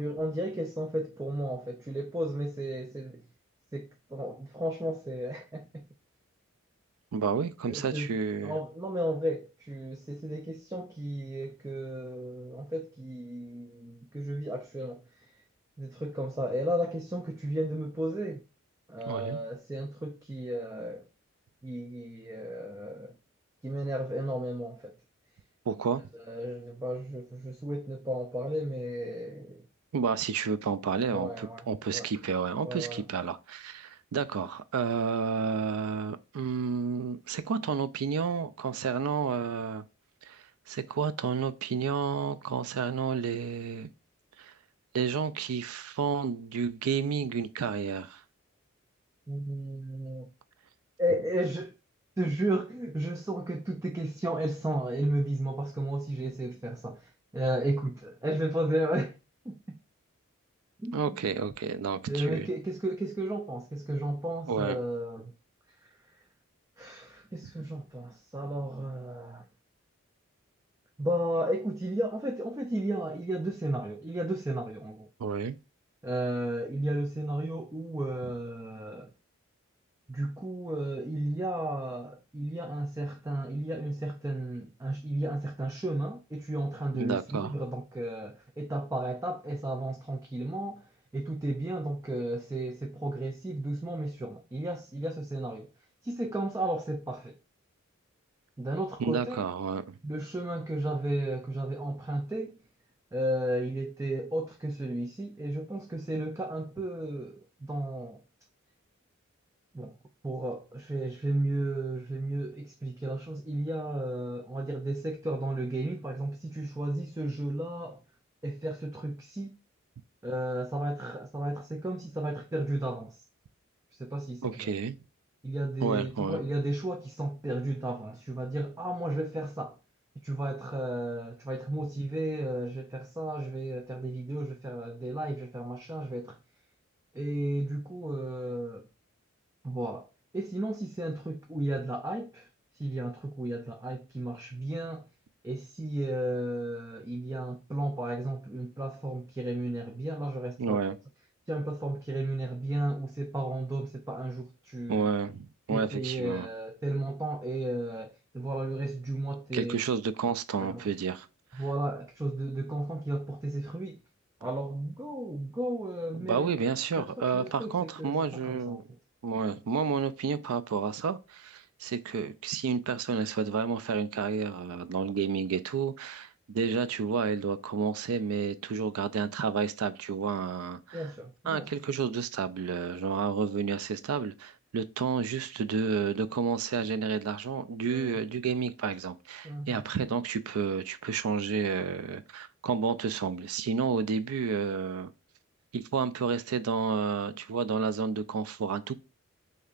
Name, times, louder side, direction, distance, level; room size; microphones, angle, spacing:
voice 1, 0.0-3.2 3.7-5.9 7.7-8.1 8.4-15.0 15.8-18.4 18.9-21.1 21.6-23.1 23.6-24.9 26.3-29.6 31.1-31.7 31.9-32.1 32.6-33.1 49.3-50.3 51.0-51.7 52.2-59.1 59.5-59.8 60.8-61.0 62.1-65.3 66.8-69.5 71.0-75.1 76.0-79.1 80.1-90.9 91.1-95.7 96.0-97.4 98.6-99.4 100.0-102.6 103.1-108.2 109.7-109.9 110.2-118.0 118.4-119.5 120.2-123.2 124.0-124.7 125.4-129.8 130.2-136.4 137.1-138.9 139.6-140.1 140.3-142.5 142.7-145.1 145.4-150.8 151.5-155.1 155.7-159.8 160.6-160.8 161.5-164.0 164.4-166.6 167.0-168.2 168.5-168.8 180.9-181.7 187.9-188.2 189.4-189.8, right 1 dB, 15° right, 0.4 m, -33 dB
voice 2, 7.1-8.6 19.1-19.4 25.7-26.1 29.9-39.8 40.3-43.9 44.4-44.5 44.9-48.2 60.9-62.5 64.5-64.8 75.2-75.6 86.9-87.5 99.0-100.0 124.4-125.0 125.8-126.4 150.6-150.9 154.9-156.5 159.5-161.3 161.5-161.6 166.2-168.8 169.2-181.0 181.5-195.1 195.7-198.9, right 6 dB, 90° right, 0.4 m, -30 dB
6.5 x 2.8 x 2.4 m
head